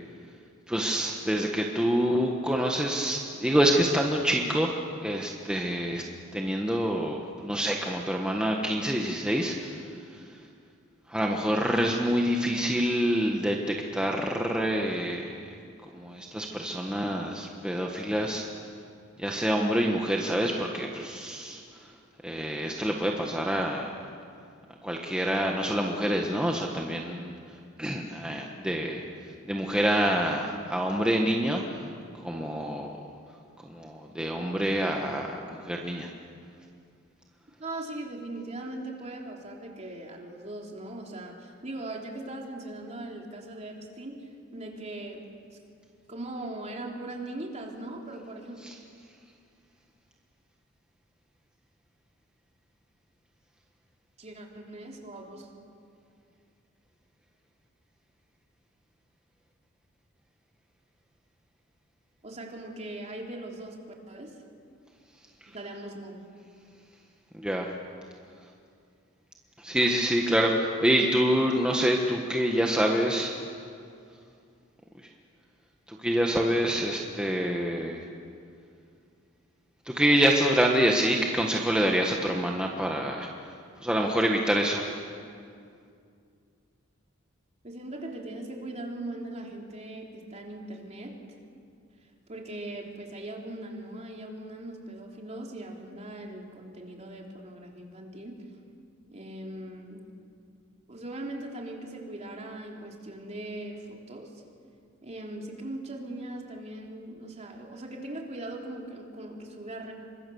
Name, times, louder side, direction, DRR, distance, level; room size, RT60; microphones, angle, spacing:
voice 1, 0.7-6.0 6.3-9.8 10.1-10.2 11.1-15.3 15.9-18.5 19.2-21.6 22.2-23.9 24.8-27.4 27.8-29.0 29.4-31.8 32.2-32.9 33.7-36.1 48.6-48.7 67.3-67.7 69.6-73.3 75.9-78.1 79.8-83.3 83.8-84.9, equal, 5° right, 0 dB, 1.5 m, -26 dB
voice 2, 37.6-44.2 44.5-45.2 46.1-48.6 54.2-55.5 62.2-63.8 64.1-64.4 65.5-66.3 87.6-91.2 92.3-98.4 99.1-100.1 100.9-104.3 105.0-109.9, right 1 dB, 35° right, 0 dB, 3.5 m, -40 dB
28.5 x 24.5 x 7.1 m, 2.4 s
head